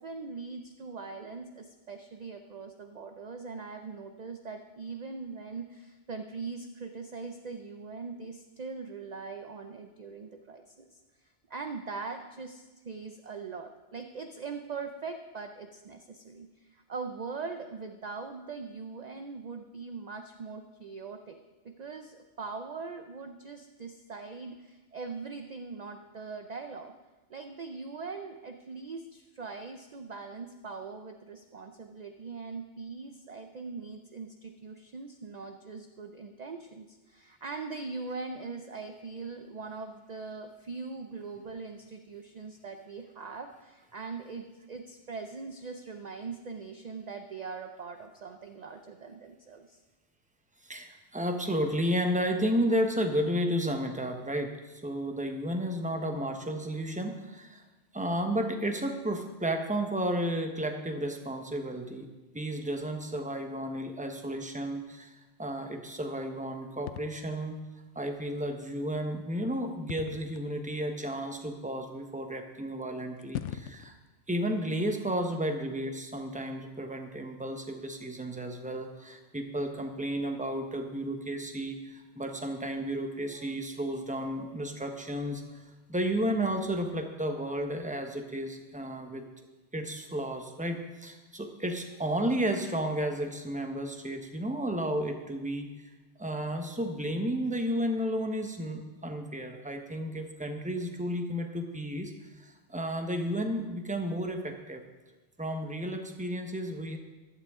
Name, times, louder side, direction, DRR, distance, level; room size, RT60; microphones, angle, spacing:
voice 1, 0.0-21.4 21.6-26.9 27.3-49.8, right 4 dB, 45° right, 6 dB, 0.6 m, -41 dB
voice 2, 50.6-57.6 57.9-62.1 62.3-65.1 65.4-67.6 67.9-73.9 74.3-85.6 85.9-89.3 89.7-95.7 96.2-102.1 102.4-104.8 105.4-107.0, equal, 5° right, 4 dB, 1.0 m, -32 dB
sound 1, 66.9-67.2 69.9-70.4 71.4-71.5 72.8-72.9 73.2-73.9, left 10 dB, 90° left, 0.9 m, -38 dB
15.0 x 11.5 x 3.7 m, 1.2 s
omnidirectional pair, 1.2 m